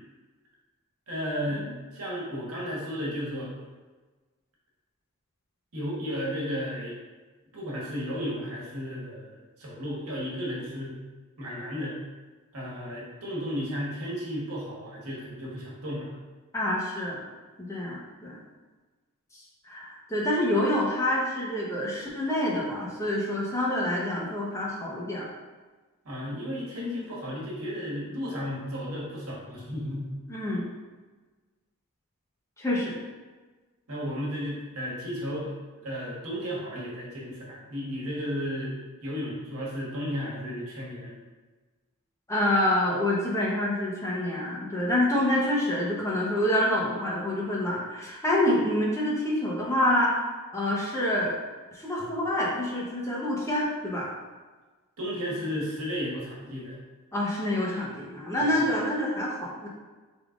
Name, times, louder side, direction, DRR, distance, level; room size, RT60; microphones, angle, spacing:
voice 1, 1.1-1.7 1.9-3.5 5.7-6.9 7.5-10.9 11.4-12.0 12.5-16.1 26.0-30.2 33.9-35.5 35.8-41.1 55.0-56.8 58.4-58.5, equal, 75° right, -5 dB, 1.3 m, -33 dB
voice 2, 16.5-17.2 17.6-18.4 19.7-25.3 30.3-30.7 32.6-33.0 42.3-50.3 50.5-51.4 51.8-54.1 57.1-59.7, left 1 dB, 15° left, -4 dB, 0.8 m, -27 dB
4.7 x 3.5 x 2.5 m, 1.3 s
head